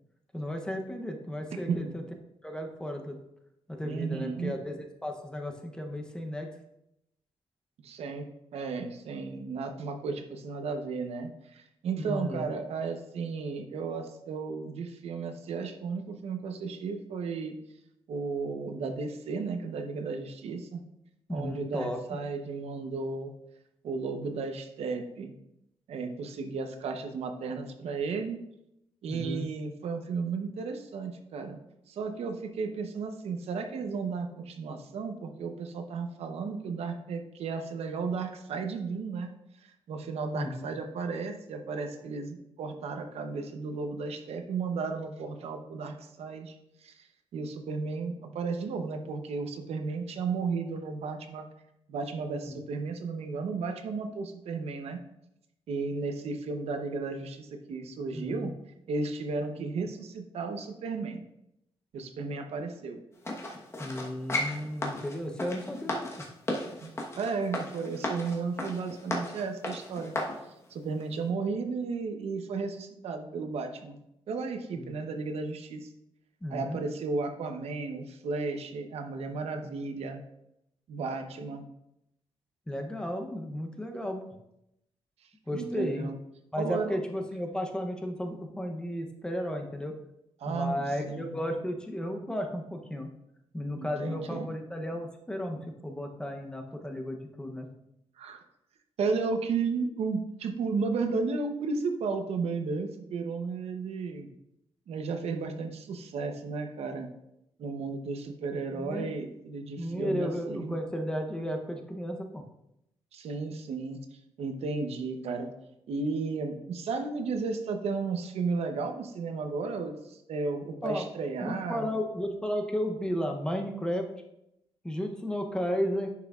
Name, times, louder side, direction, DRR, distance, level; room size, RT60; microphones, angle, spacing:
voice 1, 0.3-2.0 2.4-3.2 3.7-6.5 12.0-12.5 21.3-22.2 29.1-29.5 40.3-40.7 58.1-58.5 63.8-66.3 74.8-74.9 76.4-76.8 82.7-84.2 85.5-86.1 86.5-90.0 90.5-93.1 93.5-97.7 108.7-109.1 109.8-112.4 120.8-121.0 121.4-124.1 124.8-126.1, equal, 10° left, 3 dB, 0.7 m, -34 dB
voice 2, 3.8-4.6 7.8-8.2 8.5-17.5 18.1-20.8 21.3-23.3 23.8-25.3 25.9-28.4 29.0-31.6 31.9-39.3 39.6-46.6 46.8-47.1 47.3-51.5 51.9-55.0 55.7-58.5 58.9-61.2 61.9-63.0 66.8-66.9 67.2-70.2 70.7-74.0 74.3-75.9 76.5-80.2 80.9-81.6 85.5-86.2 86.6-87.0 90.4-91.3 93.7-94.5 98.2-98.4 99.0-104.3 104.9-107.1 107.6-110.7 113.1-114.0 114.4-115.5 115.9-121.9, right 4 dB, 80° right, 6 dB, 0.8 m, -34 dB
sound 1, 63.2-70.4 70.9-71.0, left 1 dB, 25° left, 1.1 m, -35 dB
10.0 x 5.8 x 2.4 m, 0.82 s
wide cardioid pair, 170°, 10 cm